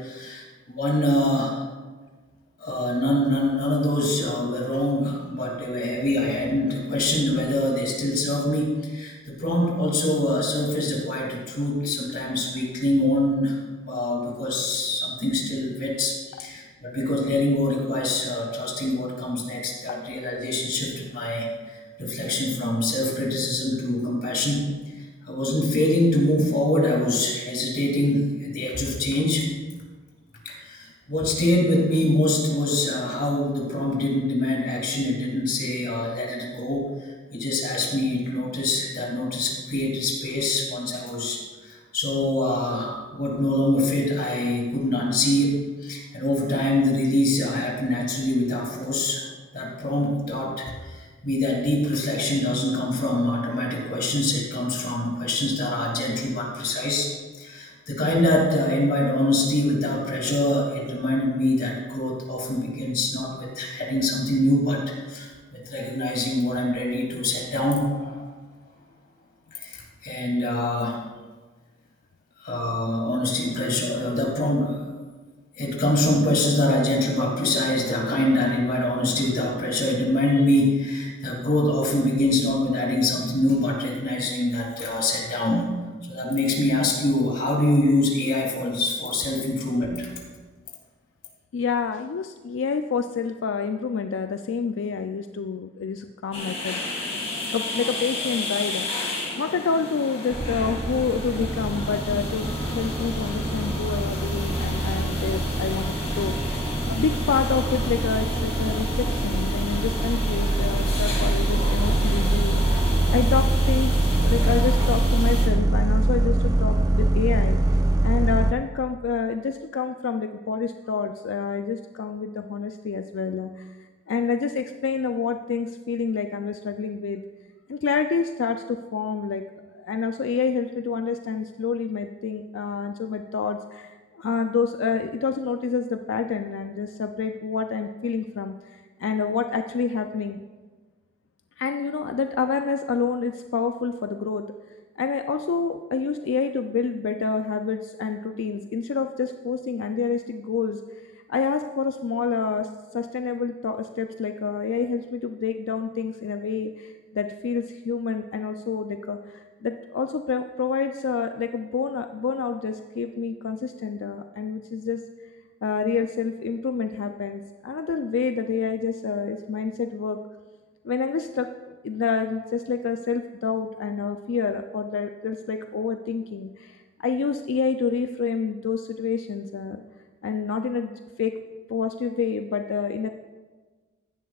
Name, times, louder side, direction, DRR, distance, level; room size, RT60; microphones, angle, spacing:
voice 1, 0.0-1.6 2.6-24.7 25.2-29.5 30.4-49.3 49.5-57.1 57.4-64.8 65.1-68.3 69.5-71.0 72.4-74.9 75.5-85.7 86.1-90.1, left 1 dB, 50° left, -1 dB, 2.6 m, -24 dB
voice 2, 91.5-97.1 97.5-98.9 99.3-127.2 127.7-129.5 129.7-140.4 141.6-144.4 145.0-165.0 165.6-170.2 170.8-171.5 171.8-179.8 180.2-180.9 181.2-181.3 181.7-183.1, left 5 dB, 80° left, 7 dB, 0.4 m, -28 dB
sound 1, 96.3-115.5, left 2 dB, 30° left, 2.0 m, -32 dB
sound 2, 100.3-118.5, right 2 dB, 20° right, 0.4 m, -24 dB
16.0 x 11.0 x 2.4 m, 1.3 s
head